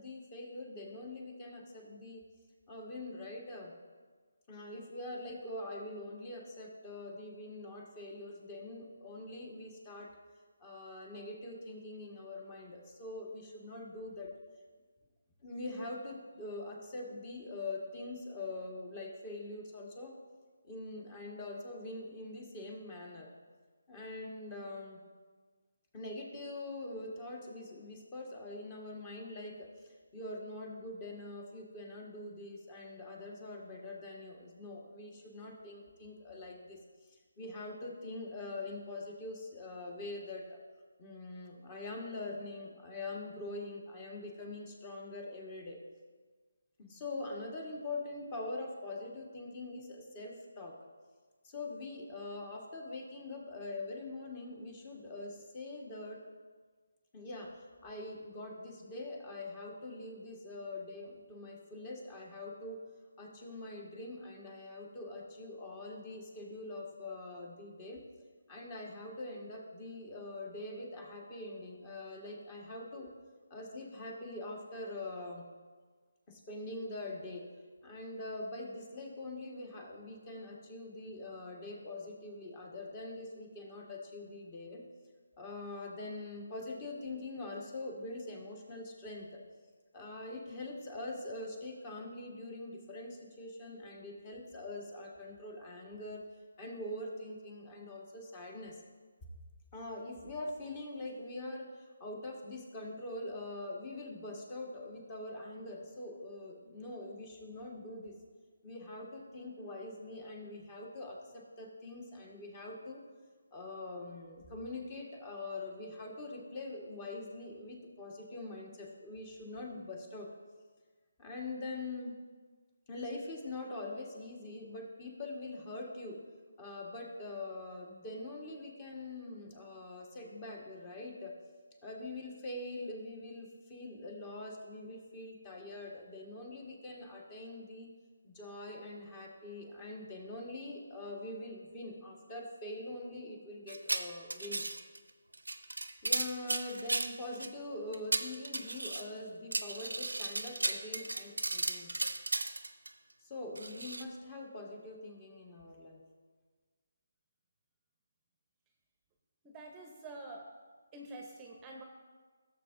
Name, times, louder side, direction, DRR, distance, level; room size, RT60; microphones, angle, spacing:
voice 1, 0.0-2.2 2.7-3.7 4.5-10.1 10.6-14.3 15.4-20.2 20.6-23.3 23.9-25.0 25.9-40.6 41.0-45.8 46.8-50.7 51.4-56.2 57.1-57.5 57.8-62.8 63.2-68.0 68.5-73.1 73.5-75.5 76.3-77.5 77.8-84.9 85.4-89.4 89.9-96.2 96.6-98.8 99.7-108.1 108.6-113.1 113.5-120.3 121.2-122.2 122.9-126.2 126.6-131.3 131.8-137.9 138.2-144.6 146.0-151.9 153.2-156.0, left 2 dB, 25° left, 0 dB, 1.6 m, -43 dB
sound 1, 143.7-145.0 145.3-147.5 147.9-149.1 149.5-152.9 153.6-154.0, right 2 dB, 85° right, 0.7 m, -35 dB
voice 2, 159.4-160.4 160.9-161.8, right 2 dB, 15° right, 1 dB, 0.9 m, -47 dB
16.0 x 7.1 x 2.7 m, 1.5 s
figure-of-eight pair, 155°, 0 cm